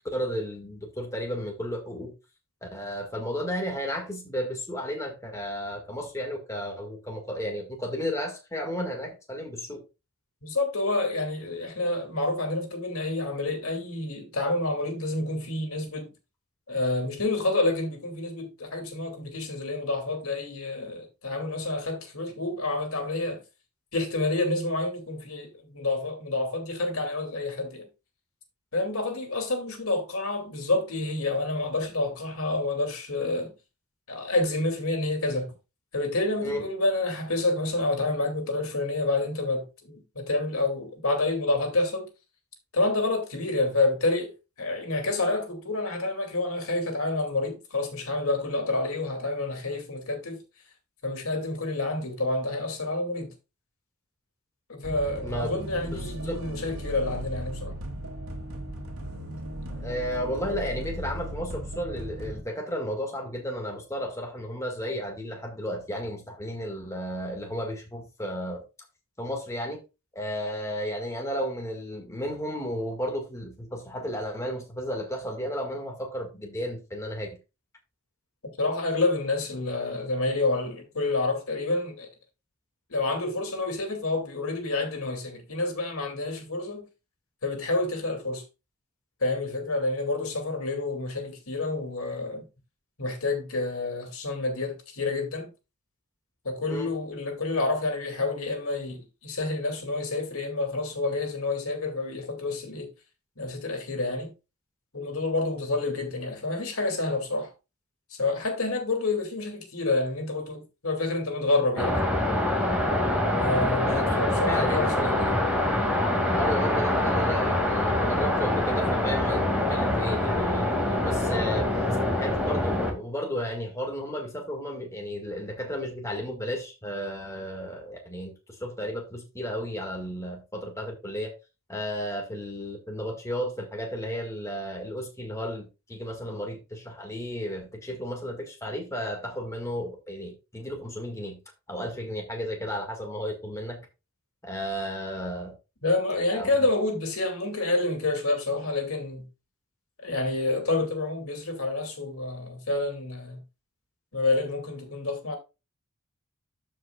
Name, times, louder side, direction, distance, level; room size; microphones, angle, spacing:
voice 1, 0.1-2.1 2.6-9.8 36.4-36.6 55.2-56.5 59.8-68.6 69.2-69.8 70.1-77.3 96.7-96.9 113.8-115.2 116.3-121.7 122.2-131.3 131.7-141.4 141.7-143.8 144.4-145.5 146.3-146.5, equal, 15° left, 1.7 m, -33 dB
voice 2, 10.4-16.1 16.7-23.4 23.9-27.9 28.7-33.5 34.1-35.5 35.9-42.1 42.7-44.3 44.6-50.4 51.0-53.3 54.7-57.8 78.6-82.1 82.9-86.8 87.4-88.4 89.2-92.5 93.0-95.5 96.4-102.9 103.4-104.3 104.9-107.5 108.1-112.1 113.3-115.4 145.8-149.3 150.0-153.4 154.1-155.4, left 2 dB, 75° left, 2.4 m, -28 dB
sound 1, 54.8-62.4, right 1 dB, 75° right, 2.1 m, -37 dB
sound 2, 111.8-122.9, left 1 dB, 5° right, 2.1 m, -25 dB
13.5 x 5.2 x 2.3 m
head